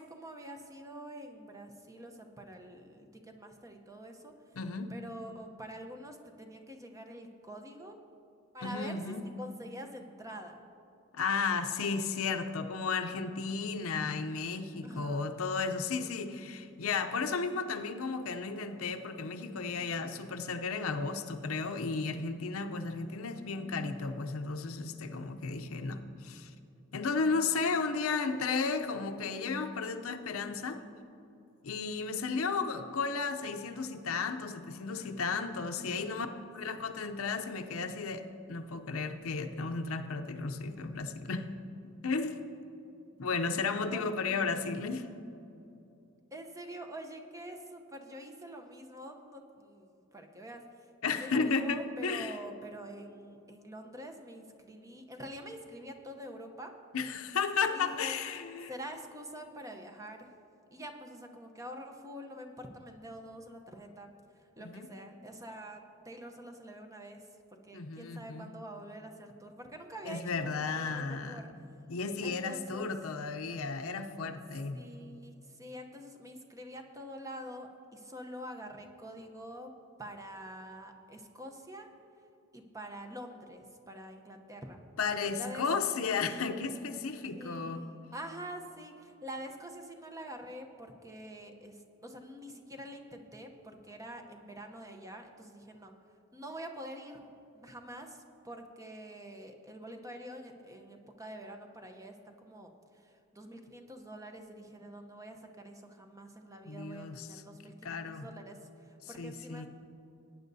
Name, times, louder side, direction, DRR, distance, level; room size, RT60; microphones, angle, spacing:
voice 1, 0.0-4.3 4.9-8.0 8.5-10.6 14.8-15.4 16.0-16.1 27.0-27.4 34.9-35.2 35.9-36.5 43.9-44.1 46.3-50.9 51.2-56.7 57.7-58.2 58.7-60.2 60.7-64.1 64.4-67.2 67.6-71.5 72.2-72.9 74.7-79.7 80.0-81.9 82.5-84.8 85.4-85.6 87.3-95.9 96.3-102.2 102.4-102.7 103.0-109.7, equal, 15° right, 4 dB, 0.7 m, -46 dB
voice 2, 4.5-4.9 8.6-9.3 11.1-26.5 26.9-30.8 31.6-36.3 36.5-41.5 42.0-42.4 43.2-45.1 51.0-52.4 56.9-58.7 64.6-64.9 67.7-68.5 70.0-71.5 71.9-74.8 85.0-87.8 106.7-107.4 107.8-108.3 109.0-109.7, left 4 dB, 80° left, 7 dB, 0.6 m, -34 dB
18.0 x 9.2 x 2.7 m, 2.7 s
head